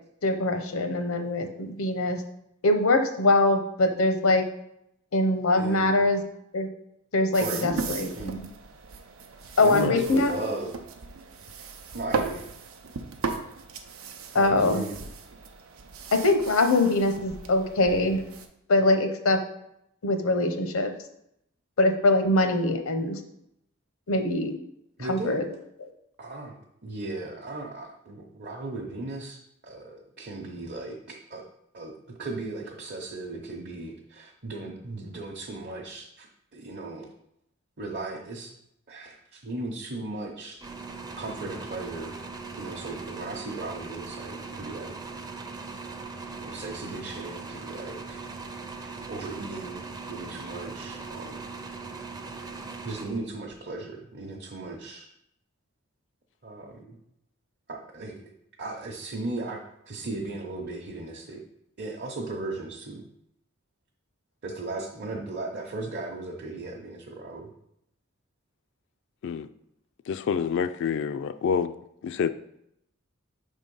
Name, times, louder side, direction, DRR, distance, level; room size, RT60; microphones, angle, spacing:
voice 1, 0.2-2.2 2.6-4.5 5.1-6.2 6.5-6.7 7.1-8.4 9.6-10.3 14.3-14.8 16.1-18.2 18.7-19.4 20.0-20.9 21.8-23.2 24.1-24.5 25.1-25.4 25.8-25.9, left 2 dB, 85° left, 7 dB, 0.8 m, -23 dB
voice 2, 5.6-6.0 7.4-8.4 9.6-10.7 11.9-12.4 14.3-15.0 25.0-25.4 26.2-29.4 29.6-31.4 31.7-36.3 36.5-37.1 37.8-38.5 38.9-40.6 41.1-42.2 42.5-44.9 46.4-48.4 49.1-51.4 52.8-55.1 56.4-57.0 57.7-58.1 58.6-59.6 59.9-61.4 61.8-63.0 64.4-67.5, right 2 dB, 50° right, -2 dB, 0.8 m, -36 dB
sound 1, 7.3-18.5, right 4 dB, 85° right, 0.7 m, -37 dB
sound 2, 40.6-53.6, right 4 dB, 20° right, 0.5 m, -40 dB
voice 3, 70.1-71.8 72.0-72.3, left 6 dB, 60° left, 12 dB, 0.3 m, -27 dB
5.9 x 3.7 x 5.3 m, 0.77 s
head